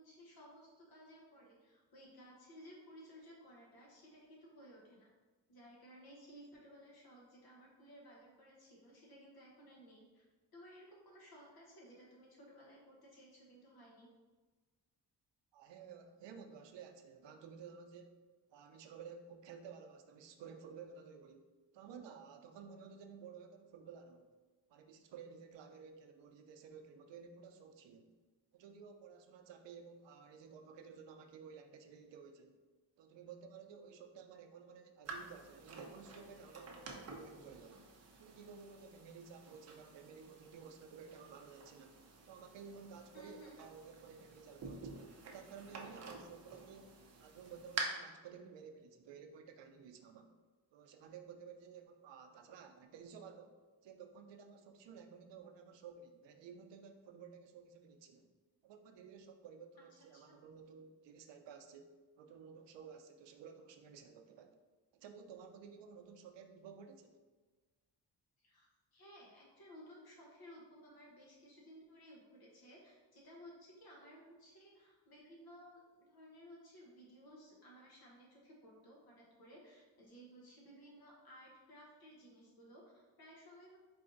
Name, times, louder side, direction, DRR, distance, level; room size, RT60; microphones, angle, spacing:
voice 1, 0.0-5.1 5.5-10.2 10.5-14.1 43.1-43.6 60.1-60.4 68.4-83.8, equal, 60° left, -3 dB, 0.9 m, -58 dB
voice 2, 15.5-18.2 18.5-21.5 21.7-24.3 24.7-28.1 28.5-32.6 33.0-37.8 38.2-50.3 50.7-58.3 58.6-64.5 64.9-67.2, right 6 dB, 85° right, 6 dB, 0.6 m, -54 dB
sound 1, 35.1-47.8, right 4 dB, 40° right, 0.5 m, -50 dB
4.2 x 2.6 x 3.7 m, 1.3 s
wide cardioid pair, 165°, 42 cm